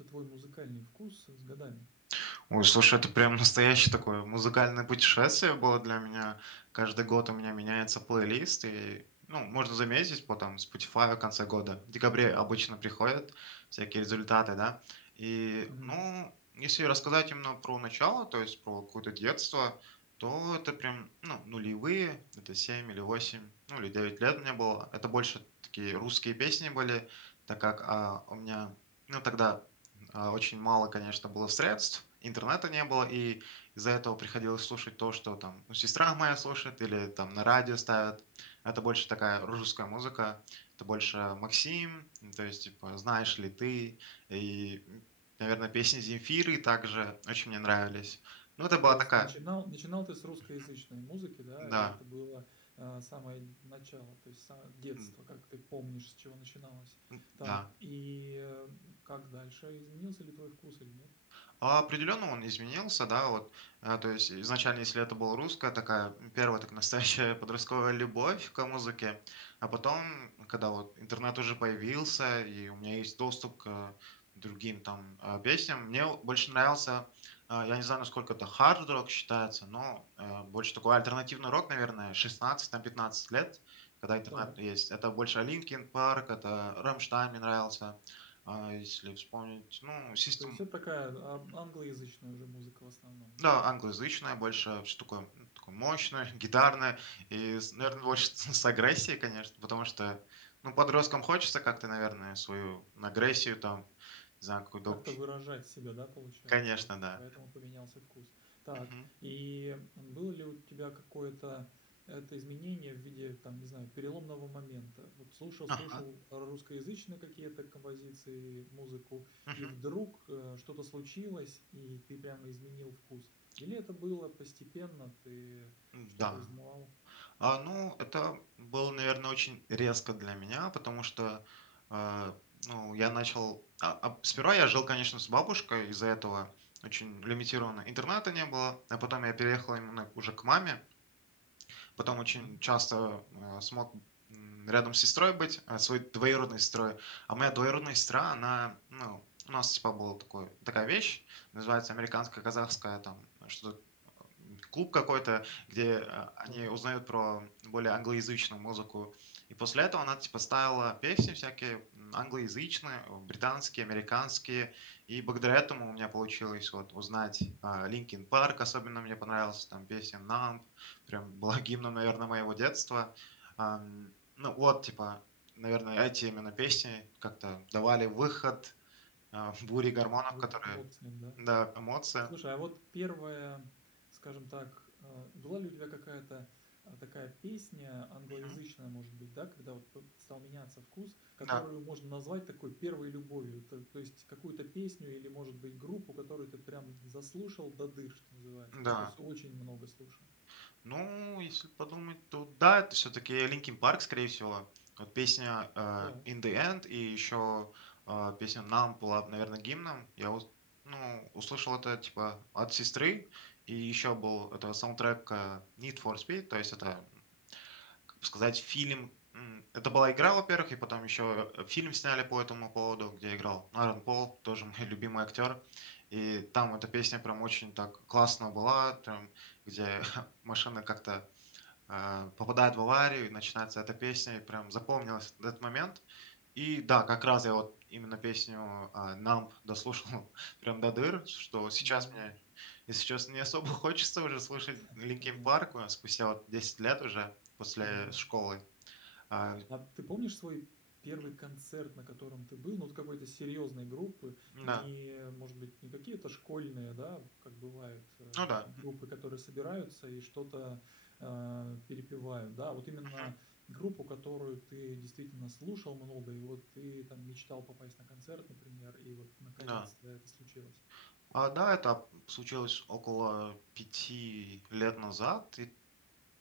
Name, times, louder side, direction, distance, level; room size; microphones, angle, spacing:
voice 1, 0.0-1.8 15.7-16.0 48.9-61.1 84.3-84.5 90.4-93.5 97.9-98.2 104.9-106.5 107.2-123.3 123.6-126.9 142.4-142.6 156.5-156.7 180.3-181.4 182.3-190.7 190.9-200.2 206.0-206.2 241.8-242.3 244.7-245.5 247.8-248.2 249.7-250.7 251.0-270.7, equal, 20° right, 0.8 m, -47 dB
voice 2, 2.1-9.0 9.3-16.3 16.6-25.4 25.7-27.3 27.6-28.7 29.1-29.6 30.1-38.1 38.4-45.0 45.4-49.3 51.6-52.0 55.0-55.1 57.1-57.6 61.3-74.2 74.4-90.6 93.4-95.3 95.7-104.9 106.5-107.2 108.9-109.0 115.7-116.0 119.5-119.7 125.9-126.4 127.1-132.3 132.6-136.5 136.9-140.8 141.7-143.9 144.3-149.2 149.5-153.7 154.4-174.1 174.4-175.2 175.6-178.7 179.3-180.8 181.4-182.3 188.4-188.6 191.4-191.6 198.7-199.1 200.5-204.6 205.0-210.4 210.9-217.0 217.5-218.0 218.3-219.1 219.3-231.2 231.5-237.6 237.9-247.3 247.6-248.6 248.9-249.6 254.6-254.8 258.3-258.6 263.2-263.3 269.6-269.9 270.9-271.1 271.3-272.0 272.3-275.7, right 5 dB, 85° right, 0.7 m, -33 dB
7.0 x 2.9 x 4.9 m
head